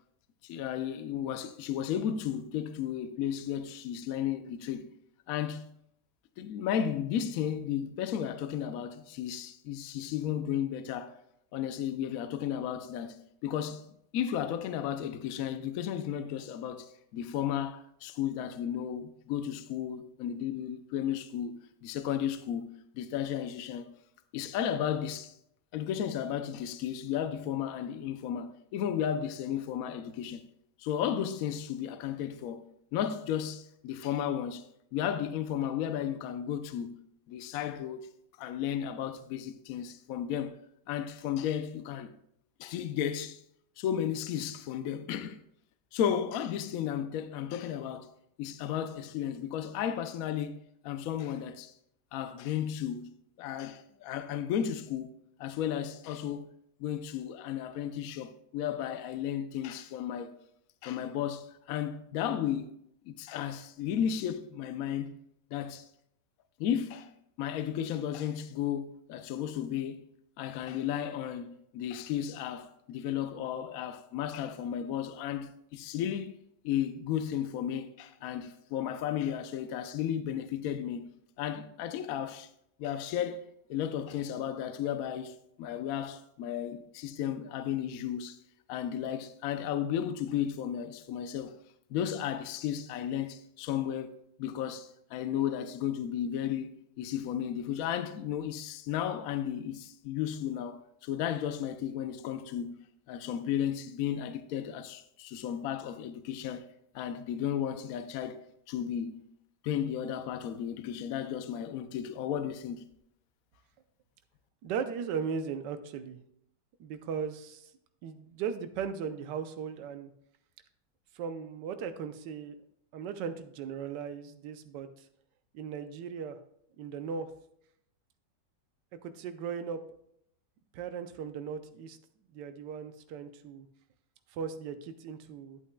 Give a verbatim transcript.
She, uh, he was she was able to take to a place where she's learning the trade. And th- mind you, this thing, the person we are talking about, she's is- she's even doing better. Honestly, if you are talking about that, because if you are talking about education, education is not just about the formal school that we know. You go to school, on the daily primary school, the secondary school, the tertiary institution. It's all about this. Education is about the skills. We have the formal and the informal. Even we have the semi-formal education. So all those things should be accounted for, not just the formal ones. We have the informal whereby you can go to the side road and learn about basic things from them. And from there you can still get so many skills from them. So all this thing I'm ta- I'm talking about is about experience, because I personally am someone that I've been to I, I I'm going to school as well as also going to an apprentice shop whereby I learn things from my from my boss, and that way it has really shaped my mind that if my education doesn't go that's supposed to be, I can rely on the skills I've developed or I've mastered from my boss, and it's really a good thing for me and for my family as well. It has really benefited me, and I think I've we have shared a lot of things about that, whereby my we have my system having issues and the likes, and I will be able to do it for my for myself. Those are the skills I learned somewhere, because I know that it's going to be very easy for me in the future. And you know, it's now and it's useful now. So that's just my take when it comes to uh, some parents being addicted as to some part of education, and they don't want their child to be doing the other part of the education. That's just my own take. Or what do you think? That is amazing, actually, because it just depends on the household. And from what I can say, I'm not trying to generalize this, but in Nigeria, in the north, I could say growing up, parents from the northeast, they are the ones trying to force their kids into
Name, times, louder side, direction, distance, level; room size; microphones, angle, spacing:
voice 1, 0.4-4.9 5.3-5.6 6.4-11.2 11.5-13.8 14.1-22.7 22.9-23.9 24.3-25.3 25.7-30.5 30.8-32.7 32.9-37.0 37.3-38.1 38.4-40.6 40.9-42.1 42.6-43.4 43.8-45.4 45.9-48.1 48.4-51.7 52.1-55.1 55.4-56.5 56.8-60.4 60.8-62.7 63.1-65.1 65.5-65.9 66.6-67.1 67.4-70.0 70.4-76.3 76.6-81.1 81.4-82.5 82.8-83.4 83.7-88.4 88.7-91.6 91.9-94.1 94.4-96.7 97.0-106.7 106.9-109.2 109.6-112.8, left 9 dB, 70° left, 0.9 m, -34 dB
voice 2, 114.6-116.2 116.8-117.7 118.0-120.1 121.1-122.6 122.9-125.1 125.5-126.4 126.8-127.3 129.0-129.8 130.7-132.0 132.3-133.7 134.3-135.6, right 6 dB, 80° right, 1.3 m, -37 dB
11.0 x 8.4 x 2.2 m
omnidirectional pair, 1.9 m